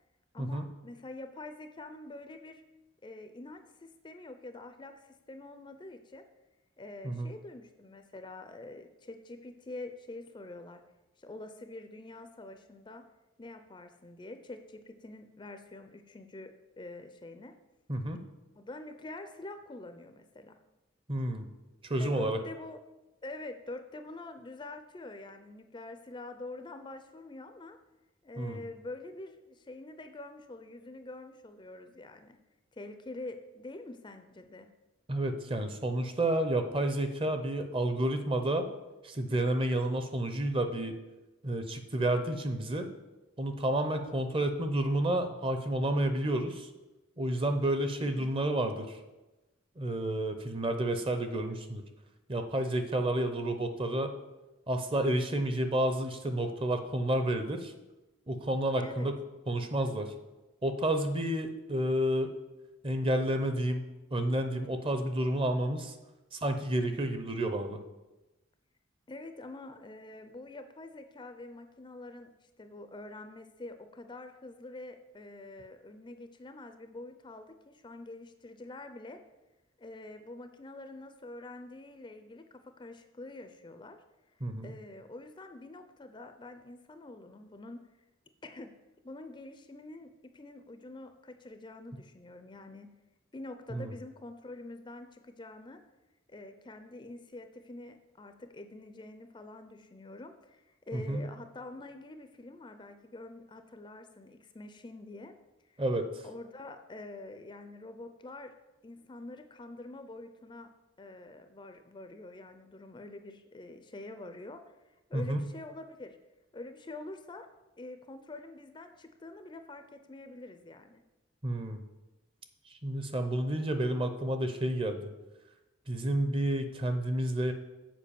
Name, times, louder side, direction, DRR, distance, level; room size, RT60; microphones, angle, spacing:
voice 1, 0.3-2.6 3.0-6.3 6.8-10.8 11.2-13.0 13.4-16.5 16.8-17.6 18.5-20.6 22.0-22.8 23.2-27.8 28.2-32.4 32.7-34.7 48.2-48.3 58.8-59.1 69.1-72.3 72.6-79.2 79.8-84.0 84.6-87.9 88.4-88.8 89.0-92.9 93.3-95.8 96.3-105.4 105.7-105.8 106.2-108.5 108.8-110.7 111.0-114.6 114.9-116.2 116.5-117.5 117.8-121.0, left 2 dB, 25° left, 8 dB, 0.5 m, -46 dB
voice 2, 21.1-21.5 21.8-22.4 28.4-28.6 35.1-38.7 39.0-41.0 41.4-42.9 43.4-46.7 47.2-49.0 49.8-51.8 52.3-54.1 54.7-57.7 58.3-59.1 59.5-60.1 60.6-62.3 62.8-63.8 64.1-65.9 66.3-67.8 84.4-84.7 93.7-93.9 100.9-101.2 105.8-106.1 115.1-115.4 121.4-121.8 122.7-125.1 125.9-127.5, right 1 dB, 25° right, 8 dB, 0.7 m, -30 dB
7.4 x 4.8 x 7.0 m, 1.1 s
head